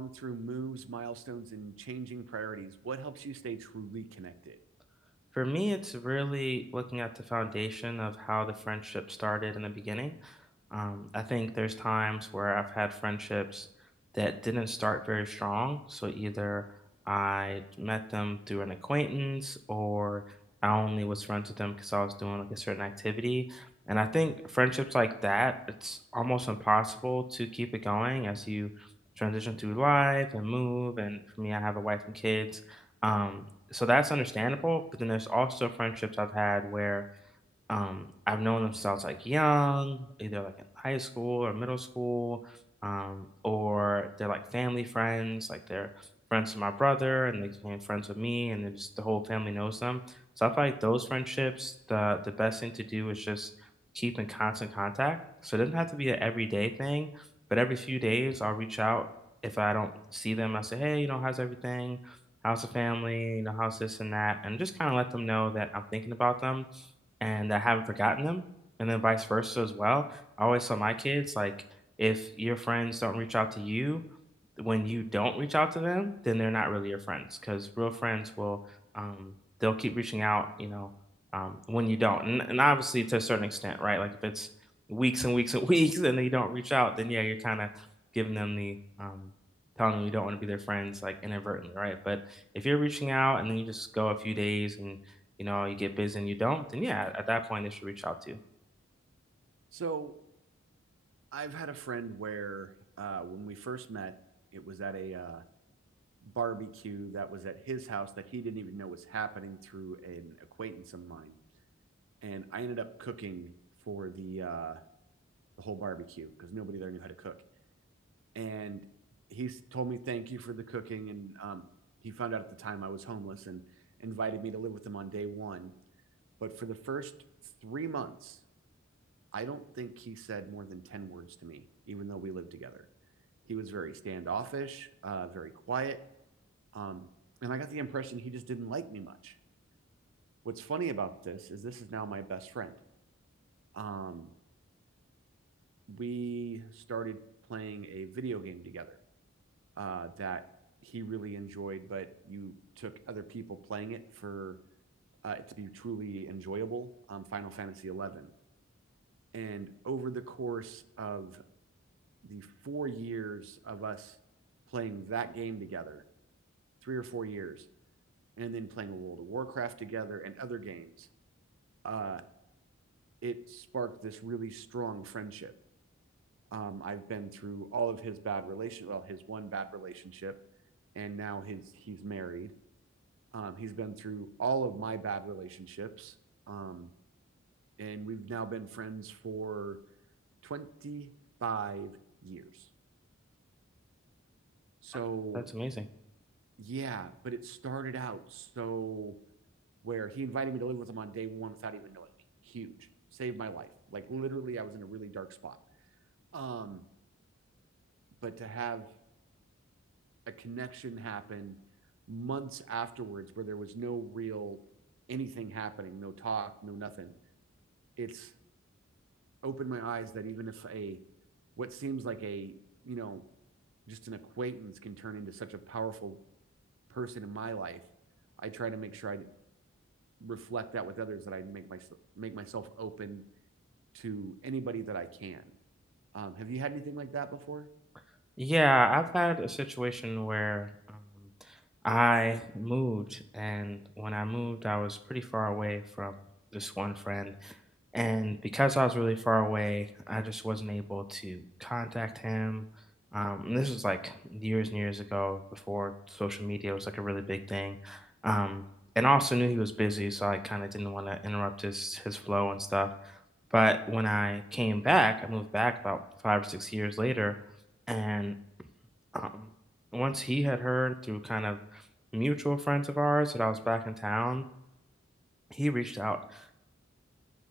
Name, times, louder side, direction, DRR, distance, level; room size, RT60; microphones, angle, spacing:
voice 1, 0.0-4.6 99.7-100.1 101.3-104.1 104.5-105.4 106.2-111.4 112.2-113.5 113.9-114.8 115.6-117.3 118.3-118.8 119.3-121.6 122.0-123.6 124.0-125.7 126.4-127.1 127.6-128.4 129.3-132.9 133.5-136.0 136.7-137.1 137.4-139.3 140.4-142.8 143.7-144.3 145.9-147.2 147.5-149.0 149.8-150.4 150.8-154.6 155.2-158.3 159.3-161.4 162.2-164.2 164.7-166.0 166.8-167.7 168.4-171.1 171.8-172.2 173.2-175.5 176.5-180.4 180.9-182.5 183.3-186.1 186.5-186.9 187.8-189.8 190.4-191.1 191.4-191.9 192.2-192.7 194.8-195.5 196.6-199.2 199.8-202.1 202.5-202.8 203.1-205.6 206.3-206.8 208.2-208.9 210.3-211.6 212.1-214.6 215.1-217.1 218.0-218.3 219.4-221.0 221.6-222.6 222.8-223.2 223.9-226.2 226.9-227.8 228.4-229.3 230.2-231.9 232.2-233.2 233.9-235.4 236.1-237.7, right 5 dB, 75° right, 13 dB, 0.5 m, -38 dB
voice 2, 5.3-10.4 10.7-13.7 14.1-16.6 17.1-20.2 20.6-25.5 25.8-28.9 29.2-33.4 33.7-37.0 37.7-42.6 42.8-53.5 53.9-55.2 55.4-57.2 57.5-59.1 59.4-62.2 62.4-66.9 67.2-68.4 68.8-71.5 72.0-74.0 74.6-78.6 78.9-79.3 79.6-80.9 81.3-84.5 84.9-87.9 88.1-89.3 89.8-95.0 95.4-98.4 195.3-195.9 238.4-241.6 241.8-246.1 246.5-247.6 247.9-252.6 253.1-258.6 259.0-263.2 263.5-266.0 266.2-267.3 267.9-268.3 269.1-269.5 269.9-271.8 272.1-274.5 275.5-276.7, equal, ahead, 7 dB, 0.4 m, -31 dB
6.1 x 5.0 x 5.2 m, 0.85 s
head